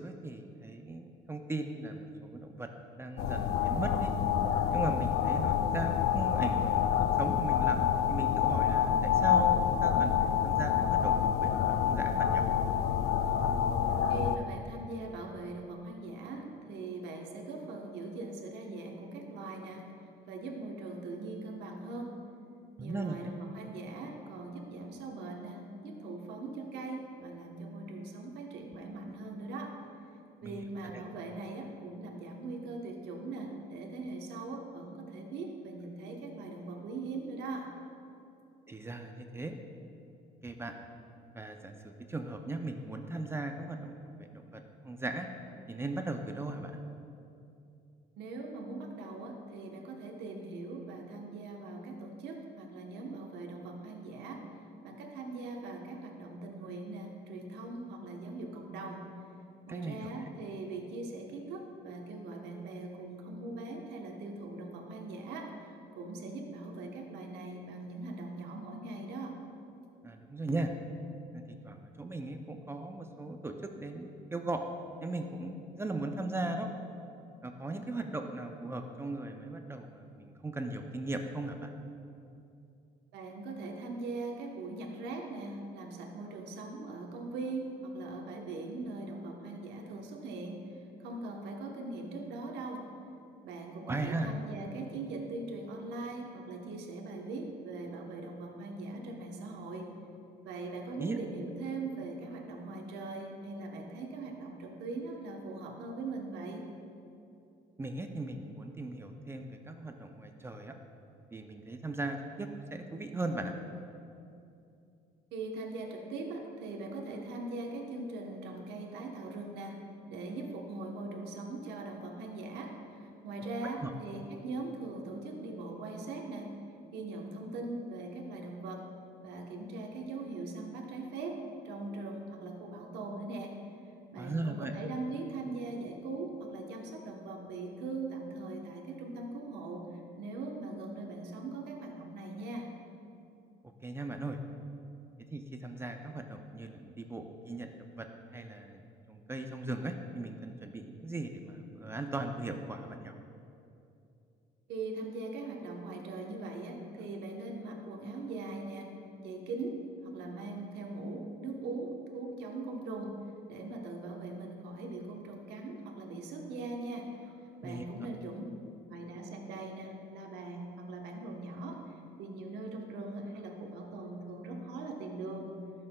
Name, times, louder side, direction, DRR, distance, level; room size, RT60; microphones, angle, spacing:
voice 1, 0.0-2.7 3.0-4.1 4.7-12.4 22.8-23.3 30.4-31.0 38.7-39.6 40.4-40.7 41.3-45.3 45.7-46.8 59.7-60.1 70.0-70.7 71.3-74.6 75.0-76.7 77.4-81.7 93.8-94.3 101.0-101.2 107.8-110.8 111.3-113.5 123.4-123.6 123.8-123.9 134.2-134.7 143.8-144.4 145.3-148.8 149.1-153.1 167.6-167.9, right 2 dB, 15° right, 5 dB, 0.5 m, -38 dB
sound 1, 3.2-14.4, left 9 dB, 70° left, 0.4 m, -27 dB
voice 2, 14.1-19.8 20.3-22.2 22.8-29.7 30.4-37.7 48.2-54.4 54.8-59.1 59.7-69.3 83.1-90.6 91.0-92.8 93.4-99.9 100.4-106.6 115.3-119.8 120.1-126.5 126.9-128.8 129.2-131.4 131.6-133.5 134.1-139.8 140.2-142.7 154.7-158.9 159.2-159.8 160.0-163.1 163.5-167.3 167.6-168.4 168.9-175.5, right 3 dB, 85° right, 1 dB, 1.0 m, -41 dB
12.0 x 6.5 x 2.2 m, 2.6 s
cardioid pair, 110°, 17 cm